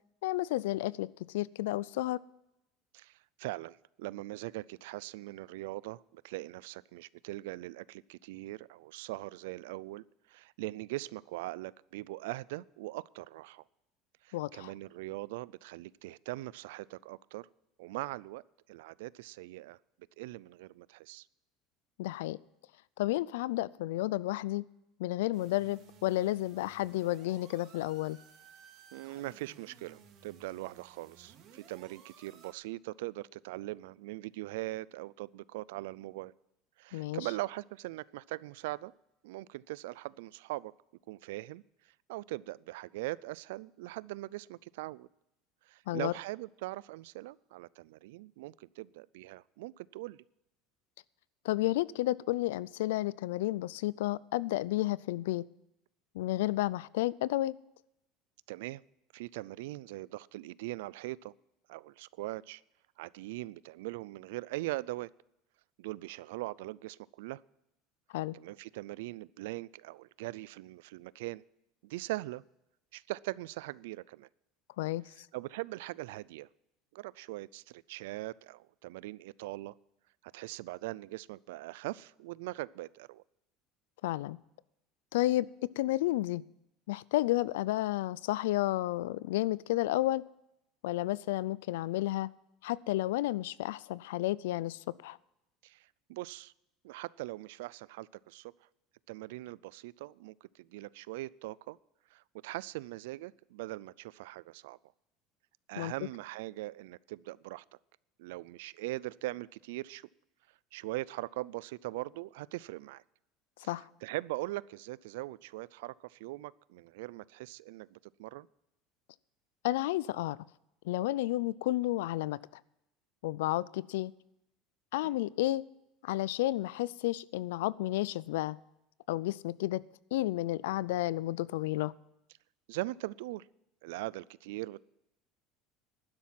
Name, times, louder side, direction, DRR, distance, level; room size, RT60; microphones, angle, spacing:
voice 1, 0.2-2.2 14.3-14.7 22.0-22.4 23.0-24.6 25.0-28.2 36.9-37.2 45.9-46.1 51.4-55.5 56.1-57.6 68.1-68.4 74.8-75.3 84.0-84.4 85.1-85.5 85.8-86.4 86.9-90.2 90.8-92.3 92.6-95.2 105.8-105.9 113.7-113.9 119.6-120.4 120.8-122.6 123.2-124.1 124.9-125.6 126.0-128.6 129.1-129.8 130.1-131.9, left 16 dB, 90° left, 22 dB, 0.4 m, -31 dB
voice 2, 2.9-13.6 14.2-17.5 17.8-18.4 18.7-19.8 20.2-21.3 28.9-36.3 36.8-38.9 39.2-40.7 41.1-41.6 42.1-45.1 45.7-50.2 58.5-58.8 59.1-61.3 61.7-62.6 63.0-65.1 65.8-67.4 68.3-71.4 71.8-72.4 72.9-74.3 75.3-76.5 76.9-79.7 80.3-83.2 95.6-96.5 96.8-98.5 99.1-101.8 102.1-104.8 105.7-107.6 108.2-110.1 110.7-113.0 113.6-113.7 114.0-118.5 125.0-125.1 132.7-133.5 133.8-134.8, right 18 dB, 85° right, 22 dB, 0.3 m, -41 dB
sound 1, 25.3-32.5, right 7 dB, 55° right, 2.6 m, -58 dB
12.0 x 10.5 x 5.8 m, 0.86 s
supercardioid pair, 110°, 0 cm